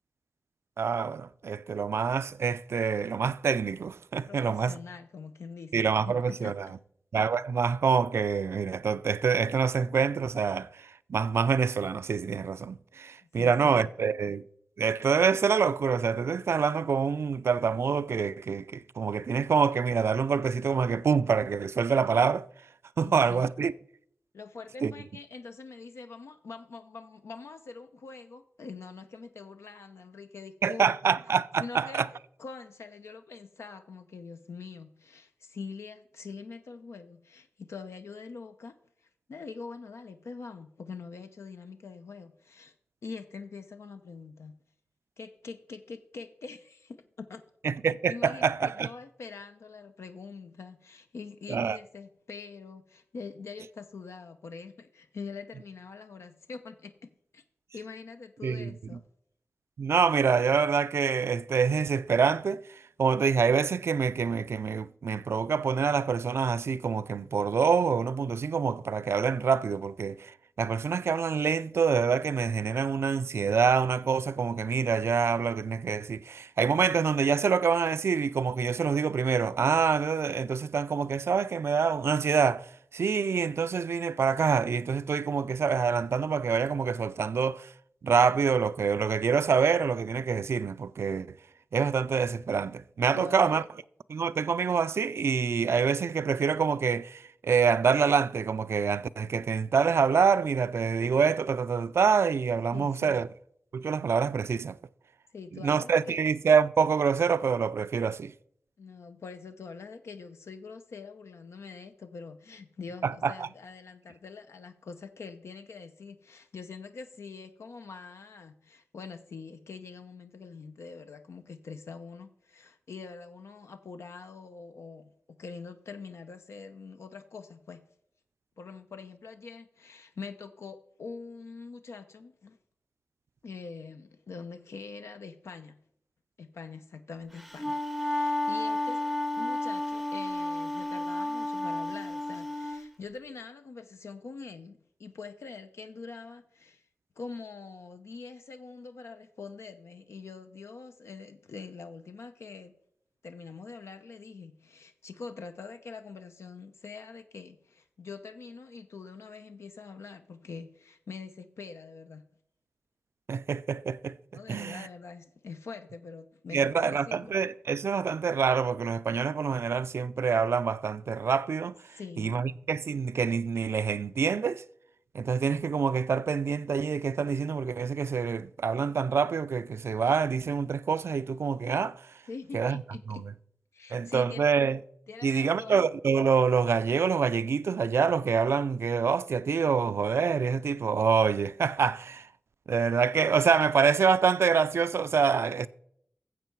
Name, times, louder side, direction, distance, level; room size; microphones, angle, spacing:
voice 1, 0.8-4.7 5.7-6.7 7.1-10.7 11.1-14.4 14.8-22.5 23.0-23.7 24.8-24.9 30.6-32.1 47.6-48.9 51.5-51.8 58.4-58.7 59.8-62.6 63.0-82.7 82.9-87.7 88.0-91.3 91.7-93.6 94.1-103.3 103.7-104.8 105.5-108.3 113.0-113.3 163.3-164.1 164.5-164.9 166.5-171.8 172.2-174.6 175.1-182.0 182.5-182.8 183.1-183.2 183.9-184.8 185.2-192.3 192.7-195.7, right 6 dB, 70° right, 0.3 m, -26 dB
voice 2, 4.3-5.7 6.0-6.1 6.4-6.7 13.3-13.9 23.0-23.5 24.3-31.1 31.6-32.0 32.4-38.7 39.0-42.7 43.0-44.6 45.2-47.4 48.1-57.4 57.7-59.0 93.1-93.7 102.7-103.3 105.3-106.2 108.8-127.8 128.6-132.6 133.4-135.8 136.4-139.0 139.4-146.8 147.2-152.7 153.2-162.2 164.3-167.3 172.0-172.4 182.3-183.3 183.7-184.5 185.1-185.8, left 4 dB, 85° left, 0.6 m, -44 dB
Wind instrument woodwind instrument, 137.4-142.8, left 1 dB, ahead, 0.6 m, -32 dB
13.5 x 7.4 x 4.5 m
wide cardioid pair, 115°, 5 cm